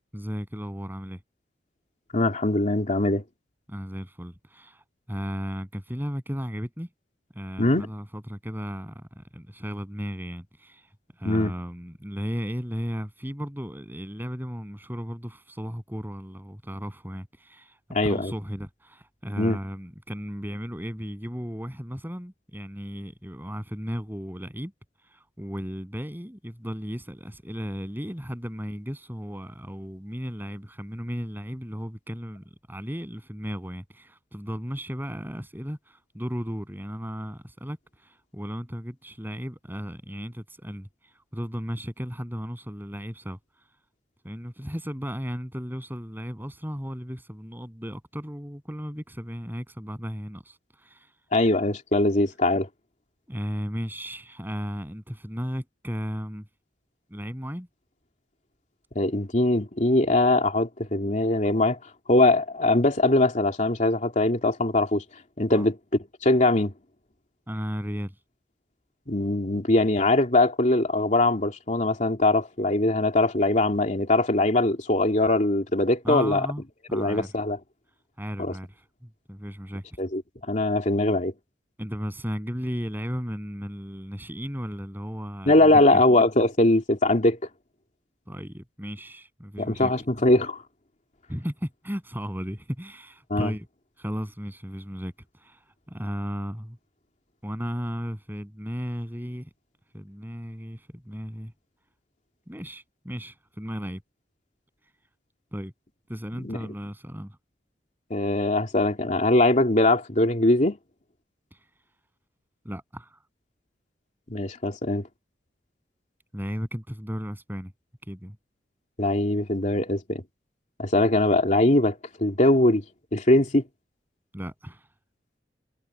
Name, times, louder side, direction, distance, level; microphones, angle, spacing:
voice 1, 0.1-1.2 3.7-6.9 7.3-24.7 25.0-43.4 44.2-51.1 53.3-56.5 57.1-57.7 65.5-65.7 67.5-68.1 76.0-76.6 76.9-77.3 78.2-79.8 81.8-86.0 88.3-89.9 91.3-93.7 94.0-96.8 97.4-99.5 99.9-101.5 102.5-104.0 105.5-105.7 106.1-107.4 111.5-111.6 112.6-113.2 116.3-117.7 118.1-118.4 124.3-124.9, equal, 10° right, 7.8 m, -35 dB
voice 2, 2.1-3.2 7.6-7.9 11.2-11.5 17.9-18.3 19.4-19.6 51.3-52.7 58.9-61.8 62.1-65.0 65.4-65.8 66.2-66.7 69.1-76.5 76.9-77.6 78.4-78.5 80.0-80.2 80.5-81.3 85.5-87.4 89.6-90.6 93.3-93.5 106.4-106.6 108.1-110.8 114.3-115.1 119.0-120.2 120.8-122.8 123.1-123.6, left 2 dB, 40° left, 2.9 m, -22 dB
head